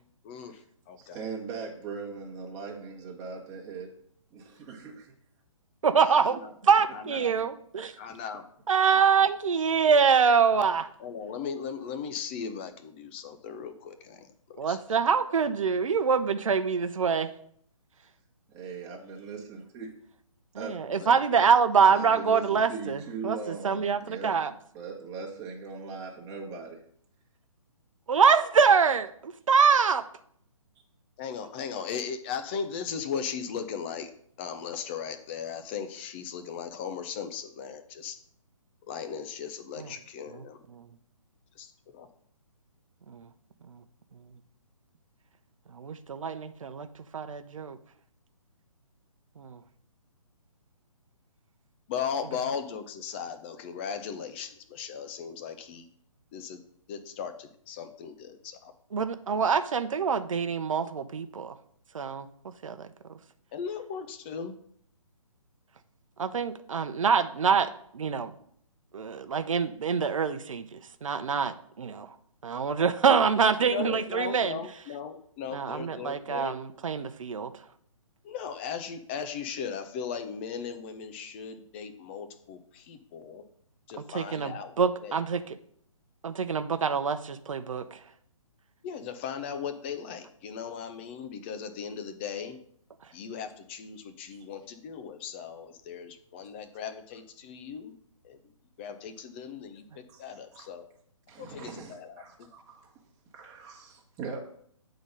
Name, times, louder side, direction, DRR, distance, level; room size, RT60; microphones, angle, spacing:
voice 1, 0.2-1.2 5.9-6.5 6.9-7.3 8.0-8.4 11.0-14.3 14.6-14.8 21.0-21.2 31.2-34.1 34.4-38.2 38.9-40.6 41.6-42.1 51.9-55.9 56.3-56.6 56.9-58.7 63.5-64.5 73.6-76.5 78.2-83.4 83.9-85.1 88.8-92.6 93.1-98.0 98.2-98.4 98.8-100.9 101.4-102.5, left 7 dB, 20° left, 8 dB, 0.5 m, -37 dB
voice 2, 1.0-3.9 4.3-5.1 18.5-19.9 20.6-20.8 21.8-24.4 24.7-26.8 94.3-94.4 100.1-100.7 101.3-102.9 103.3-104.4, right 5 dB, 20° right, -1 dB, 1.2 m, -40 dB
voice 3, 5.8-7.9 8.7-10.9 14.6-17.3 20.5-24.5 28.1-30.0 39.8-39.9 40.8-40.9 43.1-43.2 43.7-43.8 45.7-46.9 47.1-47.8 49.4-49.6 58.9-61.6 61.9-62.3 62.6-62.9 66.2-68.3 68.9-72.1 72.4-74.6 75.5-77.5 84.1-85.6 86.2-88.0, right 6 dB, 65° right, 11 dB, 0.7 m, -25 dB
8.3 x 3.9 x 5.3 m, 0.65 s
figure-of-eight pair, 145°, 18 cm